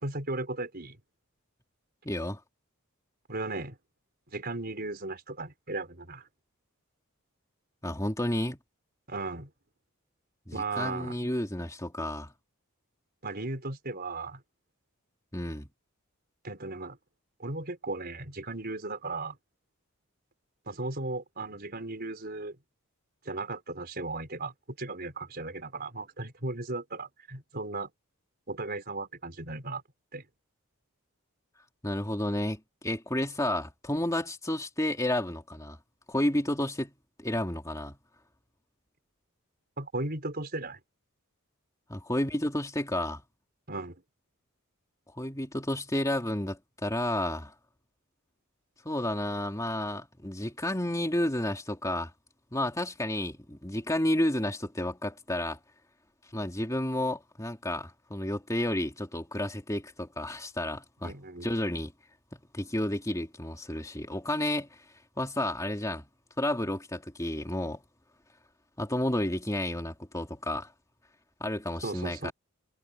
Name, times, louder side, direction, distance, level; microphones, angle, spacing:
voice 1, 0.0-1.0 3.3-3.8 4.3-6.3 9.1-9.5 10.5-11.2 13.2-14.4 16.4-17.0 17.4-19.4 20.7-22.6 23.2-27.9 28.5-29.8 30.1-30.2 39.8-40.8 43.7-43.9 61.0-61.5 71.8-72.3, right 2 dB, 45° right, 4.7 m, -36 dB
voice 2, 2.0-2.4 7.8-8.6 10.5-12.3 15.3-15.7 31.8-35.8 36.1-36.9 37.2-38.0 41.9-43.2 45.2-47.5 48.8-52.1 52.5-55.6 56.3-61.1 61.4-61.9 62.3-64.8 65.2-66.1 66.4-67.8 68.8-70.7 71.4-72.3, left 1 dB, 15° left, 3.2 m, -31 dB
head